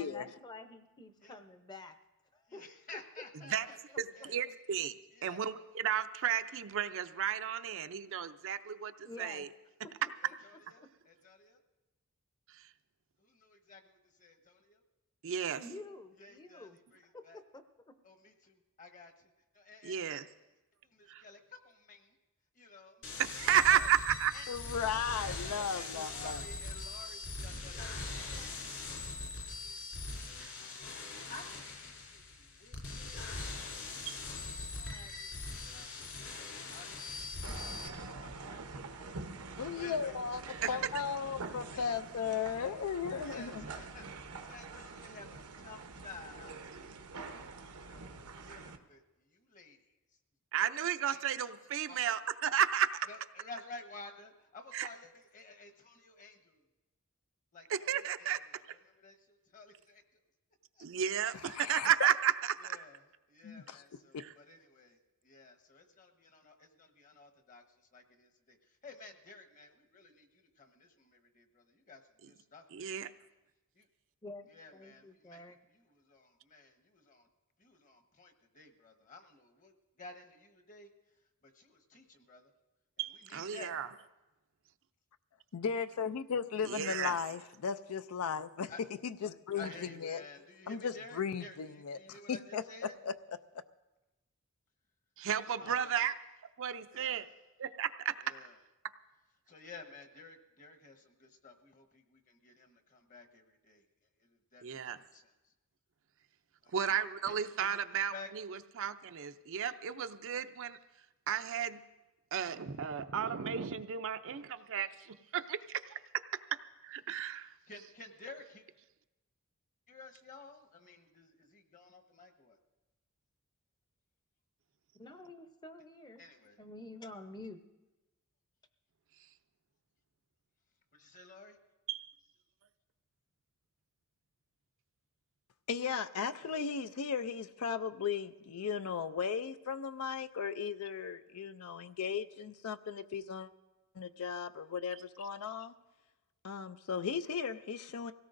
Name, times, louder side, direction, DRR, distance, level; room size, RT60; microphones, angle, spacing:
voice 1, 0.0-2.0 2.3-2.6 3.6-4.0 4.5-4.6 9.0-9.5 9.8-10.0 10.8-10.9 15.5-18.0 74.2-75.6 125.0-126.2 126.6-127.6, left 2 dB, 20° left, 8 dB, 0.7 m, -49 dB
voice 2, 2.5-3.8 4.1-4.4 5.1-5.4 10.0-11.6 13.2-14.8 16.2-17.4 18.0-20.3 20.9-22.1 22.5-23.9 24.3-27.9 28.2-29.8 30.1-36.1 36.4-40.2 40.6-41.2 41.7-41.8 43.2-44.1 44.4-46.6 47.2-47.4 47.7-49.8 50.6-50.8 51.1-51.2 51.9-52.0 53.1-56.6 57.5-58.4 58.7-60.2 60.8-60.9 62.6-63.0 63.3-72.0 72.3-72.6 73.7-73.8 74.5-75.4 75.7-77.3 77.6-80.9 81.4-82.5 83.1-83.7 86.5-86.7 87.1-87.2 88.7-88.8 89.5-92.9 95.6-95.9 96.9-97.3 98.2-98.6 99.5-103.8 104.2-105.3 106.6-107.0 107.3-108.3 117.7-118.6 119.9-122.6 126.2-126.6 130.9-131.6, left 3 dB, 35° left, 5 dB, 1.2 m, -53 dB
voice 3, 4.0-5.0 5.2-9.5 12.5-12.7 15.2-15.6 19.8-20.2 21.1-21.2 23.2-24.3 30.4-30.5 34.1-34.2 40.6-40.7 50.5-53.0 54.7-54.9 57.7-58.4 60.8-62.8 64.2-64.3 72.8-73.1 83.0-83.9 86.6-87.2 95.2-96.1 96.6-97.3 97.6-98.1 104.6-105.0 106.7-110.8 111.3-111.8 112.3-115.8 116.8-117.5 131.9-132.1, right 9 dB, 60° right, 10 dB, 0.5 m, -33 dB
sound 1, 23.0-37.9, left 3 dB, 55° left, 3.2 m, -42 dB
voice 4, 24.5-26.4 39.6-40.4 40.7-43.6 61.4-62.1 63.4-63.8 64.1-64.2 85.5-88.7 89.0-89.7 90.0-90.2 90.7-93.6 135.7-143.5 144.0-145.7 146.4-148.1, left 6 dB, 75° left, 12 dB, 0.4 m, -36 dB
sound 2, 37.4-48.8, right 3 dB, 90° right, 0.9 m, -46 dB
24.5 x 17.0 x 2.6 m, 1.1 s
head